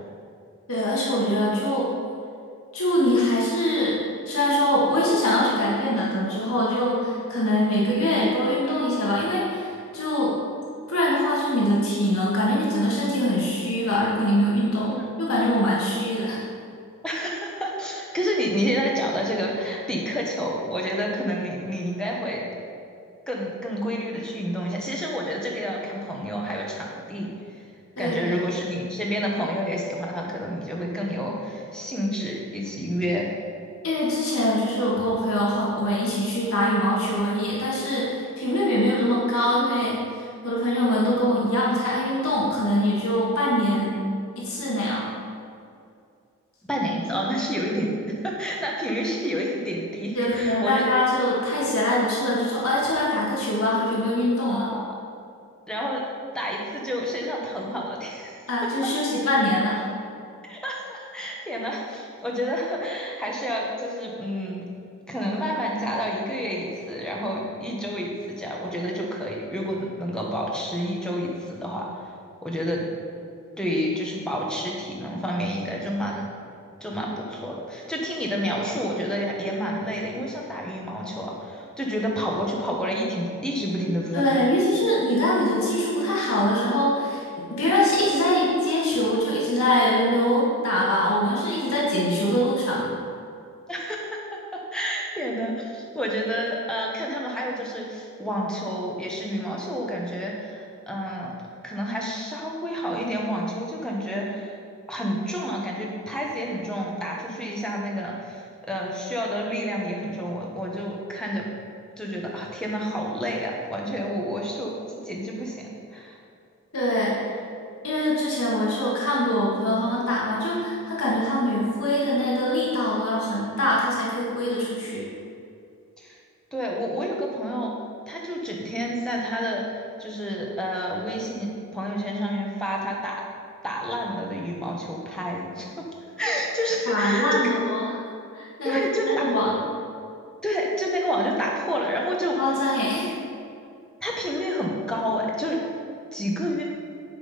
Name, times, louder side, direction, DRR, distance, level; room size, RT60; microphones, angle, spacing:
voice 1, 0.7-1.9 2.7-3.9 4.3-10.3 10.9-14.9 15.2-16.4 28.0-28.3 33.8-44.0 44.4-45.1 50.1-54.7 58.5-59.8 84.1-87.2 87.5-92.9 116.7-117.1 117.8-125.1 136.9-138.0 138.3-138.8 139.1-139.6 142.4-143.1, left 1 dB, 80° left, -5 dB, 2.0 m, -23 dB
voice 2, 17.0-22.4 23.3-27.3 28.0-33.3 46.7-50.8 54.5-54.9 55.7-56.0 56.3-58.4 60.4-64.7 65.1-72.0 72.4-72.8 73.6-76.3 76.8-84.4 93.7-94.2 94.7-101.3 101.6-104.5 104.9-111.5 112.0-116.2 126.0-126.2 126.5-127.8 128.1-133.2 133.6-135.9 136.2-137.6 138.6-139.3 140.4-142.4 144.0-145.8 146.1-146.6, equal, 5° left, -2 dB, 1.3 m, -29 dB
9.7 x 6.1 x 5.1 m, 2.4 s
head